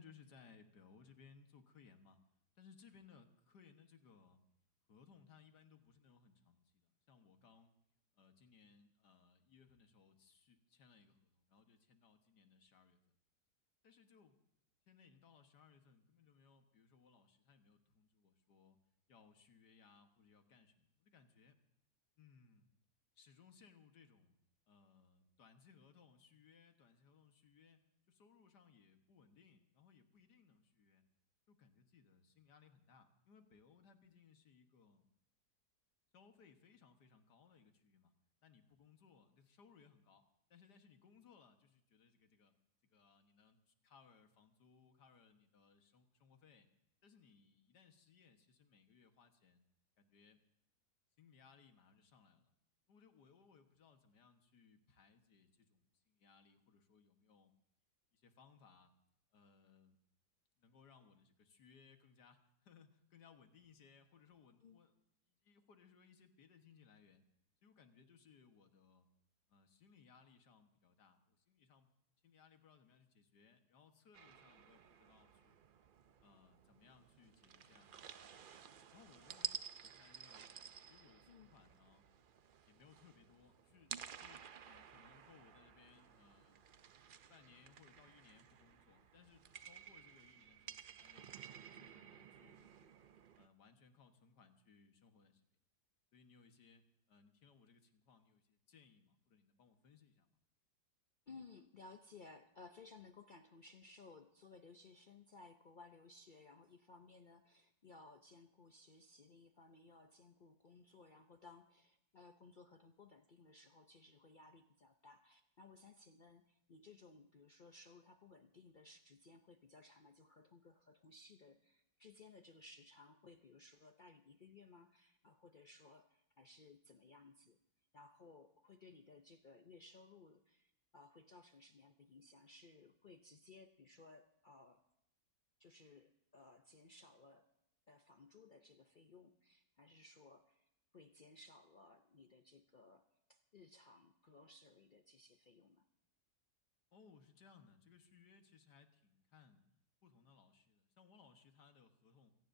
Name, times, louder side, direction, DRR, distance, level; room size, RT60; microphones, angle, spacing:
voice 1, 0.0-2.2 2.6-4.4 4.9-7.7 8.1-13.0 13.8-14.4 14.9-18.8 19.1-21.6 22.2-22.7 23.2-24.4 24.7-31.0 31.5-35.1 36.1-38.1 38.4-40.2 40.5-42.5 42.8-46.7 47.0-49.7 50.0-50.4 51.2-52.5 52.9-57.5 58.1-58.9 59.3-60.0 60.6-64.9 65.4-67.2 67.6-69.1 69.5-71.9 72.2-75.6 76.2-78.4 78.9-82.0 82.7-86.7 87.3-91.3 91.6-92.8 93.4-95.5 96.1-96.8 97.1-100.3 146.9-149.6 150.0-152.3, left 6 dB, 90° left, 6 dB, 2.0 m, -66 dB
sound 1, 74.1-93.5, right 8 dB, 70° right, 0.5 m, -53 dB
voice 2, 101.3-127.6 127.9-134.8 135.6-137.5 137.9-145.9, left 3 dB, 60° left, 7 dB, 0.5 m, -61 dB
25.5 x 17.0 x 2.7 m, 0.79 s
omnidirectional pair, 1.7 m